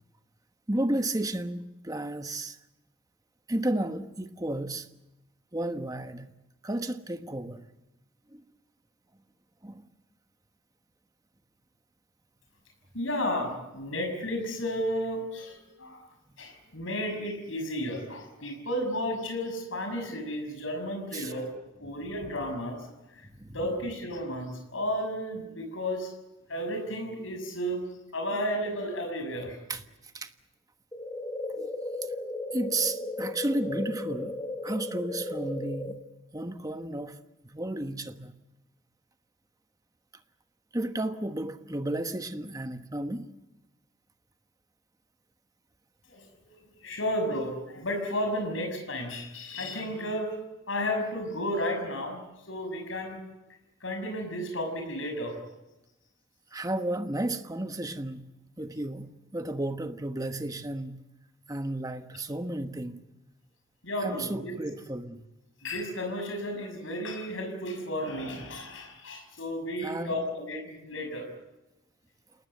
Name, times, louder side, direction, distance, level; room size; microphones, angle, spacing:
voice 1, 0.7-2.6 3.5-4.9 5.5-6.3 6.6-7.6 8.3-8.4 9.6-9.9 21.1-21.3 23.3-23.6 29.7-29.8 30.1-30.3 31.5-31.8 32.5-36.0 36.3-37.2 37.4-38.3 40.7-43.3 56.5-58.3 58.6-61.0 61.5-63.0 64.0-65.2 69.8-70.2, right 1 dB, 20° right, 1.3 m, -33 dB
voice 2, 12.9-16.0 16.4-21.5 21.8-23.3 23.5-26.1 26.5-29.6 46.1-50.4 50.7-53.2 53.8-55.4 63.8-64.6 65.6-71.3, equal, 80° left, 6.2 m, -33 dB
sound 1, 30.9-35.9, left 2 dB, 15° left, 3.7 m, -35 dB
28.5 x 19.0 x 7.9 m
head